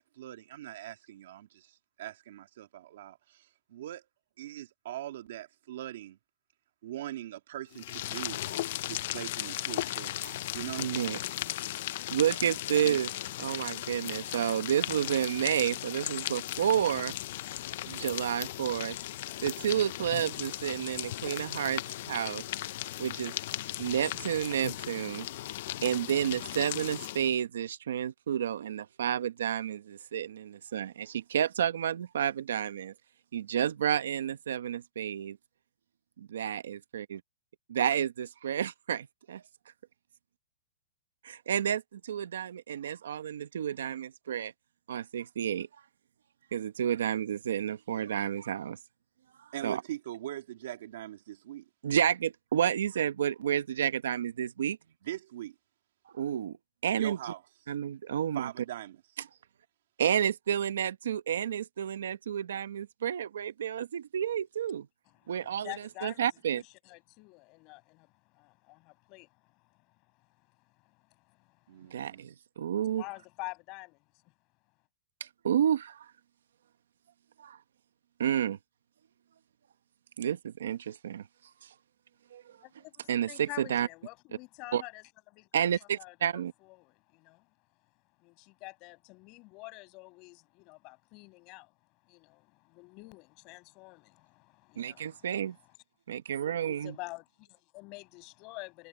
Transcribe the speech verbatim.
flooding. I'm not asking y'all, I'm just asking myself out loud. What is all of that flooding wanting a person to do displacing the truth? You know what I mean? Yeah. Look at this. Oh my goodness. So this was in May, so this was before July fourth. The Two of Clubs is sitting in the Queen of Hearts house, which is Neptune, Neptune. And then the Seven of Spades is trans Pluto, and the Five of Diamonds is sitting in the Sun. And she kept talking about the Five of Diamonds. You just brought in the Seven of Spades. That is crazy. That is the spread, right? That's crazy. And that's the Two of Diamonds, and that's all in the Two of Diamonds spread on sixty-eight. Because the Two of Diamonds is sitting in the Four of Diamonds house. And so, Latifah, where's the Jack of Diamonds this week? Jacket, what? You said, what? Where's the Jack of Diamonds this week? This week. Ooh. And your house. I mean, oh my God. Five of Diamonds. And it's still in that two, and it's still in that Two of Diamonds spread right there on sixty-eight too. Where all Jack of that stuff happens. Pushing her too in, uh, in her, uh, on her plate. That is, ooh. Tomorrow's the Five of Diamonds. Ooh. Mm. This is interesting. And the Six of Diamonds. What can we tell her that's going to be and the Six of Diamonds forward, you know? I mean, she got that. To me, water is always, you know, about cleaning out, you know, renewing, transforming. Making know? space. Making room. It's about, you know, it may destroy, but it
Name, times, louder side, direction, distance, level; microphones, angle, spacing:
voice 1, 0.0-4.1 4.4-6.2 6.8-8.4 8.8-10.9 12.8-13.0 49.5-51.7 55.0-55.5 56.9-57.4 58.3-59.0 71.7-72.3, right 13 dB, 60° right, 2.5 m, -42 dB
sound 1, 7.7-27.4, left 14 dB, 55° left, 0.5 m, -37 dB
voice 2, 10.8-11.2 12.1-13.1 13.4-17.1 17.9-19.0 19.4-22.4 23.0-23.3 23.8-25.3 25.8-32.9 33.3-35.4 36.2-37.0 37.7-39.4 41.2-44.5 44.9-45.7 46.5-48.8 49.6-49.8 51.8-54.8 56.1-56.6 56.8-57.2 57.7-58.5 60.0-64.9 65.3-66.6 71.9-73.0 75.2-76.1 77.4-77.6 78.2-78.6 80.2-81.3 81.6-81.7 82.3-82.4 83.1-83.9 84.7-84.8 85.5-86.5 94.8-95.6 96.1-96.9, right 9 dB, 85° right, 1.0 m, -30 dB
voice 3, 65.2-69.6 70.8-72.1 72.9-74.0 82.5-87.5 88.2-91.7 92.0-95.6 96.7-98.9, left 26 dB, 35° left, 7.0 m, -48 dB
hypercardioid pair, 160°, 0 cm